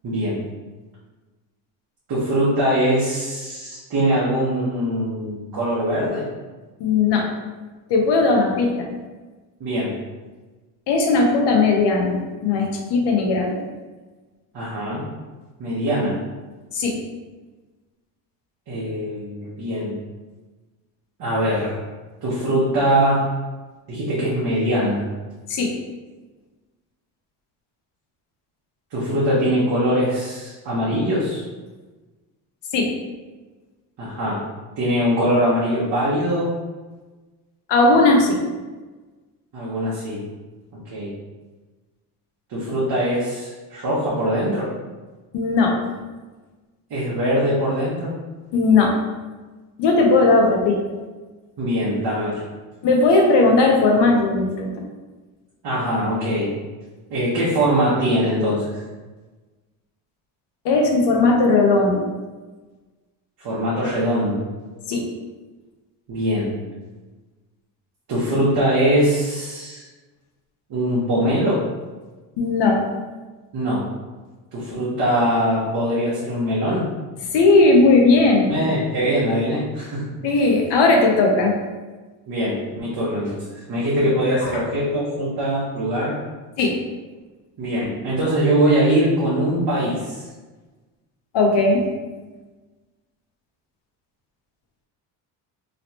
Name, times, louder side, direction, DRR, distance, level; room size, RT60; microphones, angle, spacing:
voice 1, 0.0-0.4 2.1-6.3 9.6-9.9 14.5-15.0 15.6-16.2 18.7-20.0 21.2-21.8 22.2-23.3 23.9-25.0 28.9-31.4 34.0-34.4 34.8-36.5 39.5-40.2 40.7-41.1 42.5-44.7 46.9-48.1 51.6-52.4 55.6-56.5 57.1-58.8 63.4-64.4 66.1-66.6 68.1-69.8 70.7-71.6 73.5-73.8 74.5-76.9 78.5-80.2 82.3-86.2 87.6-90.3, equal, 50° right, -7 dB, 1.1 m, -22 dB
voice 2, 6.8-7.3 7.9-8.9 10.9-13.6 16.7-17.0 25.5-25.7 32.7-32.9 37.7-38.5 45.3-45.8 48.5-48.9 49.8-50.8 52.8-54.7 60.6-62.0 64.9-65.0 72.4-72.8 77.3-78.5 80.2-81.6 84.4-84.6 86.6-86.8 91.3-91.9, left 3 dB, 55° left, 1 dB, 0.9 m, -17 dB
3.1 x 2.8 x 2.8 m, 1.3 s
supercardioid pair, 75°, 50 cm